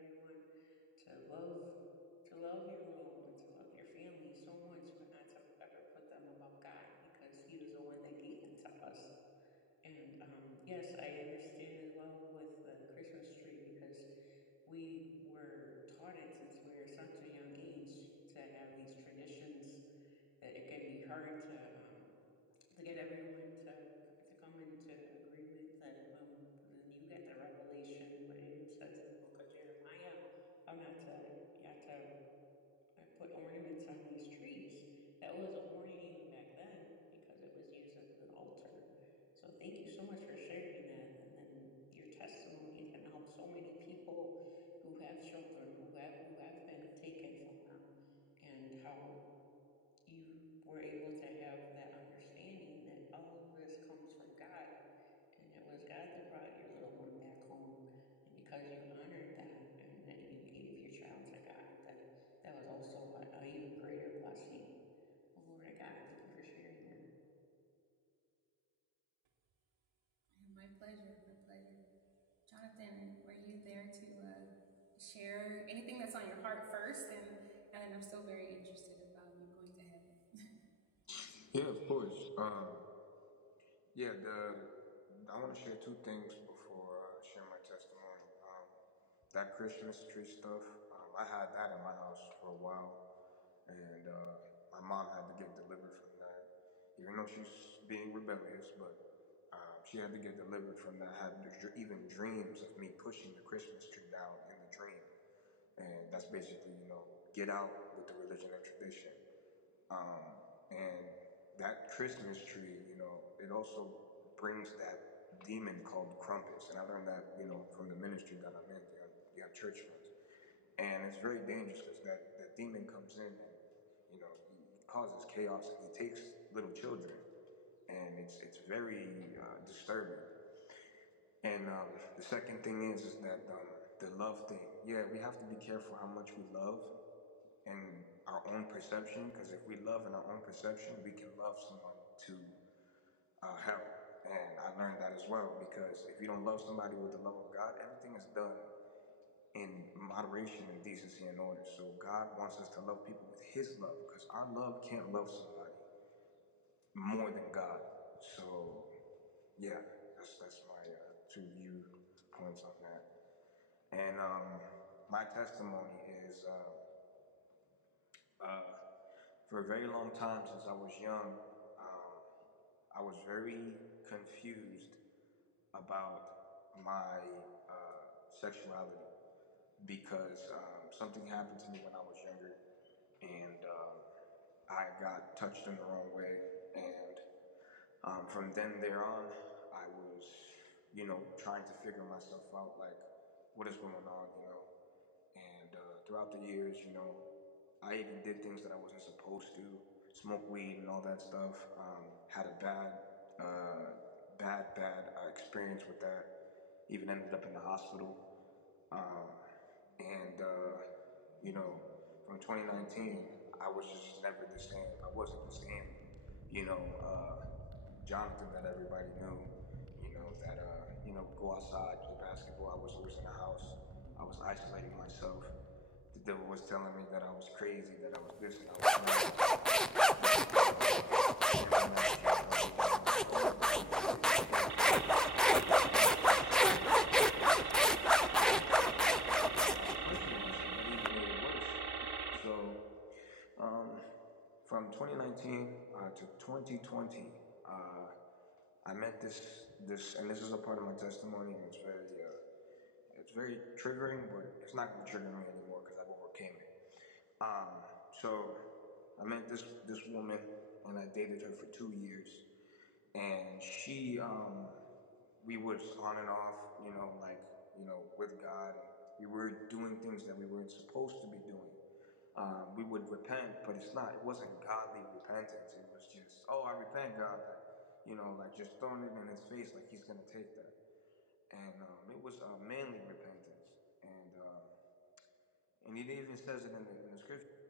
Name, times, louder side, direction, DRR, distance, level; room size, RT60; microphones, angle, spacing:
voice 1, 0.0-1.7 2.2-5.2 5.6-6.9 7.2-9.1 9.4-14.4 14.7-18.1 18.3-22.1 22.7-23.9 24.3-30.2 30.7-31.3 31.6-32.1 33.0-47.9 48.4-49.2 50.1-64.7 65.4-67.1, left 2 dB, 70° left, 1 dB, 7.3 m, -53 dB
voice 2, 70.3-71.8 72.5-74.5 75.0-80.5, right 5 dB, 90° right, 2 dB, 3.3 m, -50 dB
voice 3, 81.1-82.8 83.9-84.7 85.1-88.7 89.3-93.0 93.7-96.4 97.0-99.0 99.5-105.1 105.8-107.1 107.3-109.2 109.9-110.4 110.7-111.3 111.5-114.0 114.4-115.0 115.3-120.0 120.3-123.6 124.1-127.2 127.9-130.2 130.6-131.1 131.4-136.9 137.7-142.6 143.4-148.7 149.5-155.8 156.9-157.9 158.2-158.9 159.6-161.9 162.3-163.1 163.9-164.8 165.1-166.8 168.4-168.8 169.1-171.4 171.8-172.2 172.9-174.9 175.7-176.3 176.7-179.1 179.8-182.6 183.2-184.1 184.7-187.3 187.6-193.0 193.6-194.7 195.3-197.2 197.8-199.8 200.1-203.0 203.4-204.0 204.4-206.3 206.9-208.2 208.9-209.7 210.0-211.0 211.3-216.0 216.5-217.5 218.0-219.5 220.0-223.7 224.2-225.5 226.1-229.6 230.1-231.3 231.6-237.8 238.4-241.8 242.3-242.8 243.1-244.2 244.7-247.3 247.6-248.2 248.8-252.4 252.8-258.7 259.2-260.5 260.8-264.8 265.4-267.5 267.7-268.9 269.2-277.6 278.1-280.7 281.5-283.6 284.0-284.7 285.8-287.4, left 4 dB, 40° left, 8 dB, 2.0 m, -45 dB
sound 1, 214.6-226.8 227.3-227.4, right 2 dB, 30° right, 5.3 m, -52 dB
sound 2, 228.2-228.3 228.8-241.1, equal, ahead, 0.8 m, -30 dB
sound 3, 234.7-242.4, right 5 dB, 55° right, 3.2 m, -40 dB
29.0 x 21.0 x 8.8 m, 2.9 s
cardioid pair, 85°, 45 cm